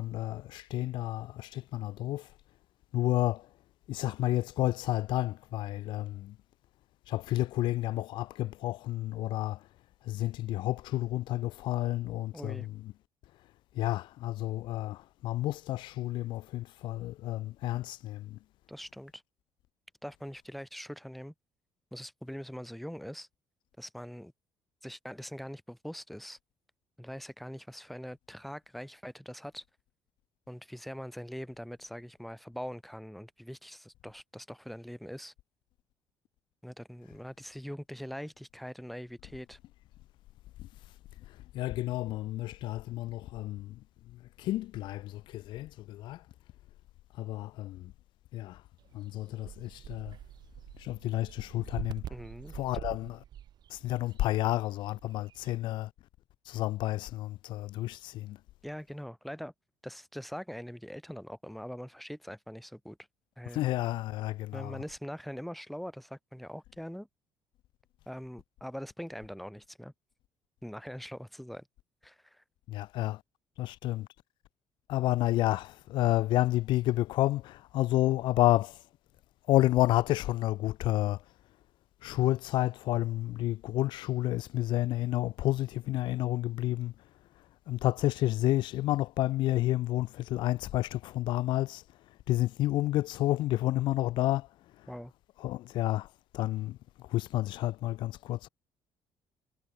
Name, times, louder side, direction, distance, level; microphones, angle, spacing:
voice 1, 0.0-2.3 2.9-3.5 3.9-6.3 7.1-9.6 10.0-12.9 13.7-18.4 40.6-40.7 41.5-43.8 44.4-46.2 47.2-47.9 48.3-48.6 48.9-50.2 50.8-52.1 52.5-53.2 53.7-55.9 56.5-58.4 63.5-64.8 72.7-73.2 73.6-74.1 74.9-78.8 79.5-81.2 82.0-86.9 87.7-91.8 92.3-94.5 95.4-96.1 96.3-96.8 97.1-98.5, left 15 dB, 70° left, 0.4 m, -30 dB
voice 2, 12.3-12.7 18.7-19.2 20.0-21.3 21.9-23.3 23.8-24.3 24.8-26.4 27.0-29.6 30.5-35.3 36.6-39.6 52.1-52.5 58.6-59.5 59.8-63.0 63.4-63.6 64.5-67.1 68.1-69.9 70.6-71.7 72.0-72.4 94.9-95.1, equal, ahead, 2.1 m, -42 dB
sound 1, 48.8-55.6, right 11 dB, 55° right, 2.1 m, -46 dB
cardioid pair, 115°, 8 cm